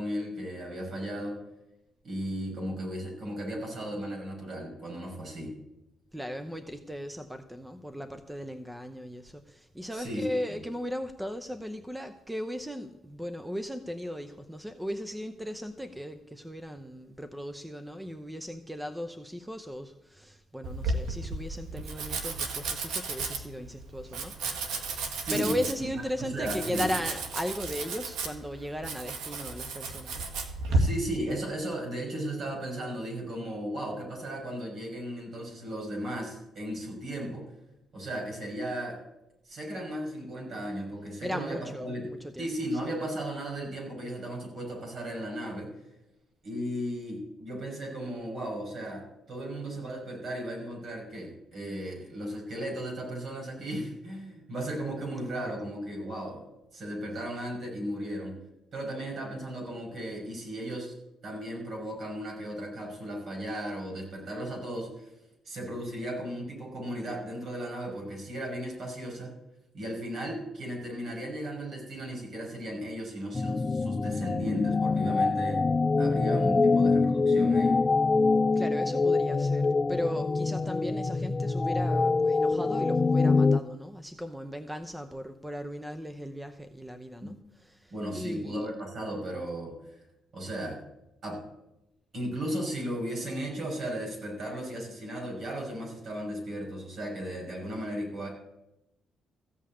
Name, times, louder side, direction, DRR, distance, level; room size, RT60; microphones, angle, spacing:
voice 1, 0.0-1.4 2.0-5.5 9.9-10.6 25.0-25.6 26.2-26.9 30.8-37.5 37.9-39.0 39.5-45.7 46.4-56.4 56.7-58.4 58.7-60.9 61.2-65.1 65.4-69.3 69.7-75.6 76.0-77.8 87.2-87.3 87.9-89.7 90.3-90.8 91.2-91.4 92.1-98.3, equal, 55° right, 0 dB, 6.1 m, -35 dB
voice 2, 6.1-30.2 30.7-30.8 41.2-42.8 78.5-88.7, equal, 5° right, 8 dB, 0.7 m, -37 dB
Domestic sounds home sounds, 20.6-30.8, right 3 dB, 85° right, 1.5 m, -34 dB
sound 1, 73.3-83.6, left 3 dB, 30° left, 0.3 m, -25 dB
15.0 x 5.7 x 8.5 m, 0.90 s
cardioid pair, 90°, 0 cm